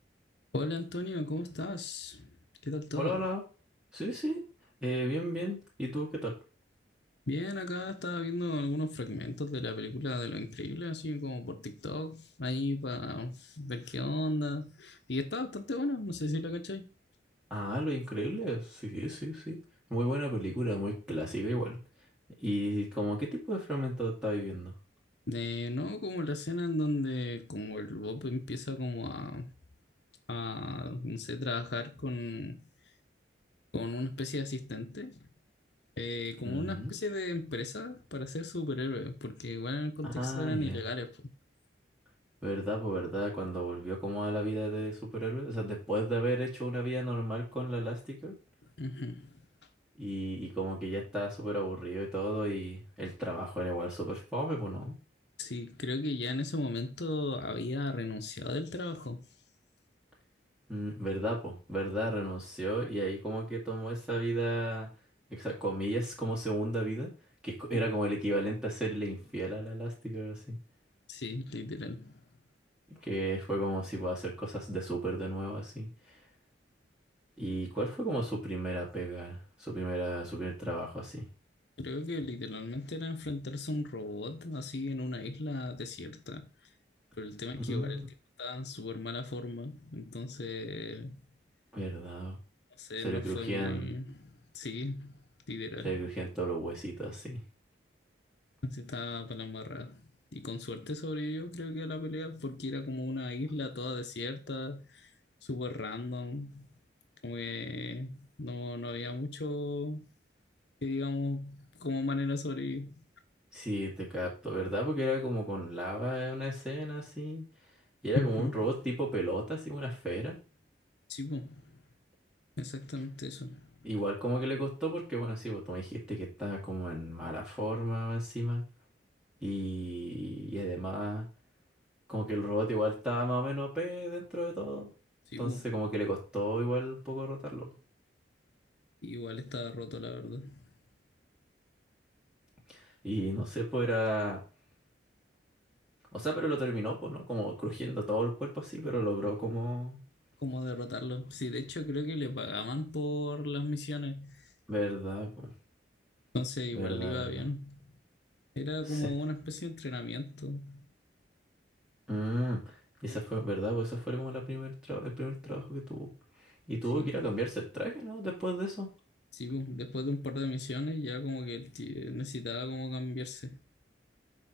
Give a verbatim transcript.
Hola Antonio, ¿cómo estás? ¿Qué tal Hola, todo? hola. Sí, sí. Eh, bien, bien. ¿Y tú qué tal? Bien, acá estaba viendo algunos fragmentos de la película de Lo Increíble, así como por TikTok, ahí para ver qué onda. Y está bastante buena, no sé si la cachai. Ah, Lo Increíble. Sí, sí, sí. Muy buena película, muy clásica igual. ¿Y como qué tipo de fragmento estás viendo? De no como la escena en donde como el Bob empieza como a, a no sé, trabajar con, con una especie de asistente. Eh, como una Mm. especie de empresa para ser superhéroes, porque igual en el contexto Ah, eran ya. ilegales, po. ¿Verdad? Pues verdad, cuando volvió como a la vida de superhéroe, o sea, después de haber hecho una vida normal con la Elastigirl Ujú. y, y como que ya estaba súper aburrido y todo, y el trabajo era igual súper fome, pues no. Sí, creo que ya en ese momento había renunciado del trabajo. Mm, ¿verdad, po? ¿Verdad? Renunció y ahí como que tomó esa vida, esa comillas, como segunda vida, que co- era como el equivalente a serle infiel a la Elástica, así. Sí, literal. Que fue como si puede hacer cosas de súper de nuevo, así. ¿Y cuál fue como su primera pega, su primera, su primer trabajo, así? Creo que literalmente era enfrentarse a un robot así en una isla desierta. Pero el tema es que igual el Mm, tipo estaba en súper mala forma. Entonces, ¿verdad? no sé, Se le no fue crujían, muy... Sí, se literal. le crujían todos los huesitos, así. Así estaba para la embarrada. Y con suerte sobrevivió, creo que a la pelea, porque era como una isla toda desierta, súper random. Como que no, no había mucho que digamos como manera de sobrevivir. Sí, te capto, ¿verdad? Porque era como con lava en una escena, así. Y era como un Ujú. robot tipo pelota, así, una esfera. Sí, pues, exactamente eso. Igual como que le costó porque, bueno, sí, vos tú me dijiste que estaba como en mala forma encima. Y, y además, como que el robot igual estaba más o menos O P dentro de todo. Sí, pues, Entonces como que le costó igual un poco rotarlo. igual estaba roto, la verdad. Y no sé, pues era... O sea, pero lo terminó, pues, ¿no? Como crujiendo todo el cuerpo así, pero logró como... ¿Cómo derrotarlo? Sí, de hecho creo que le pagaban por las misiones. ¿Verdad? Pues, Entonces igual le iba ¿verdad? bien. Era Sí. como una especie de entrenamiento. Mm, y esa fue, ¿verdad? Pues ese fue como la primer tra- el primer trabajo que tuvo. Y tuvo que ir a Sí, cambiarse el traje, ¿no? Después de eso. sí, pues, después de un par de misiones ya como que el tío necesitaba como cambiarse.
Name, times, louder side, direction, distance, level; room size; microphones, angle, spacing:
voice 1, 0.5-2.4 2.6-3.2 7.3-16.9 25.3-29.5 30.3-32.7 33.7-35.3 36.0-41.3 48.8-49.4 55.4-59.3 67.7-67.8 71.1-72.2 81.8-86.5 87.2-88.0 88.4-91.2 92.8-96.0 98.6-100.0 100.3-105.1 105.5-106.7 107.2-110.1 110.8-113.0 118.1-118.7 121.1-121.8 122.6-123.7 135.3-135.7 139.0-140.6 150.4-154.4 156.3-157.9 158.6-160.9 163.1-163.2 166.9-167.1 169.3-173.6, left 2 dB, 70° left, 1.1 m, -36 dB
voice 2, 2.9-3.4 3.9-4.4 4.8-6.3 17.5-19.6 19.9-21.8 22.4-24.7 36.4-36.9 40.2-40.8 42.4-48.3 50.0-55.0 60.7-64.9 65.3-67.1 67.4-70.6 72.9-76.2 77.4-81.3 87.7-88.1 91.7-92.4 93.0-93.9 95.8-97.4 113.5-117.4 118.0-120.4 123.8-128.6 129.4-131.2 132.1-134.9 135.4-137.7 142.7-144.4 146.1-150.0 154.7-155.5 156.7-157.4 158.9-159.1 162.1-166.1 166.7-168.9, right 1 dB, 5° right, 2.1 m, -34 dB
6.9 x 4.5 x 4.4 m
head